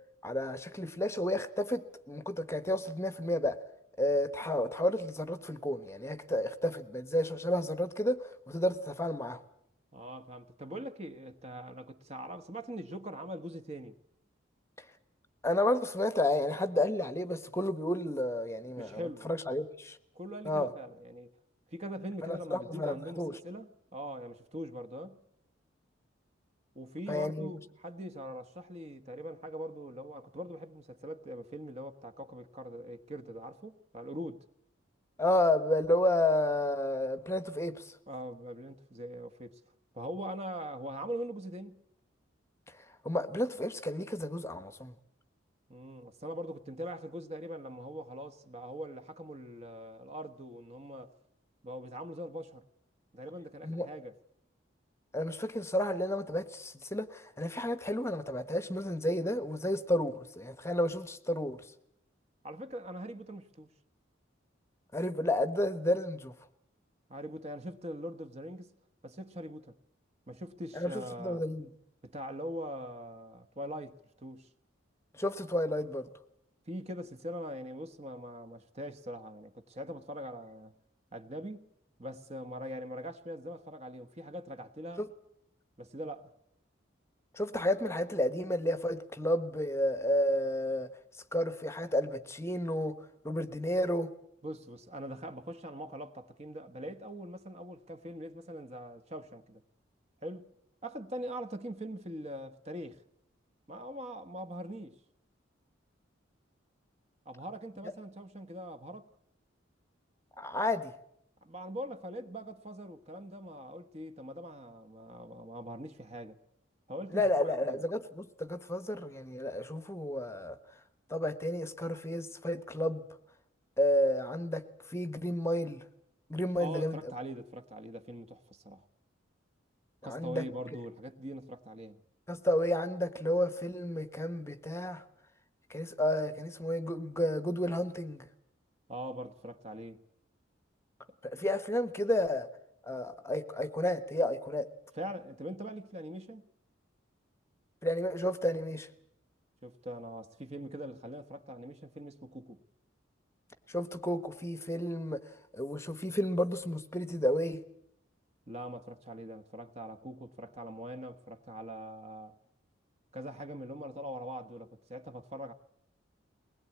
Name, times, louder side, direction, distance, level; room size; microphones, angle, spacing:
voice 1, 0.2-3.6 4.0-9.4 15.4-20.0 20.4-20.7 22.3-23.4 27.1-27.5 35.2-38.0 42.7-44.9 53.6-53.9 55.1-61.7 64.9-66.3 70.7-71.7 75.1-76.1 85.0-85.1 87.3-90.9 91.1-93.0 93.2-94.1 110.4-110.9 117.1-120.6 121.1-123.0 123.8-125.8 126.3-127.0 130.0-130.5 132.3-135.0 135.7-138.3 141.2-142.5 142.9-144.7 147.8-148.9 153.7-155.2 155.5-157.6, left 1 dB, 15° left, 1.0 m, -31 dB
voice 2, 9.9-13.9 18.8-19.3 20.1-21.3 21.7-25.2 26.7-34.4 38.1-39.6 39.9-41.8 45.7-51.1 51.6-52.6 53.1-54.1 62.4-63.7 67.1-68.7 69.0-69.7 70.3-71.4 72.0-74.5 76.7-80.7 81.1-81.7 82.0-85.1 85.8-86.3 94.4-99.6 100.2-100.5 100.8-103.0 103.7-105.0 107.2-109.0 111.4-116.4 116.9-117.8 126.6-128.8 130.0-132.0 138.9-140.0 144.9-146.4 149.6-152.6 158.5-162.4 163.1-165.5, equal, 35° right, 1.2 m, -42 dB
22.0 x 20.5 x 8.4 m
head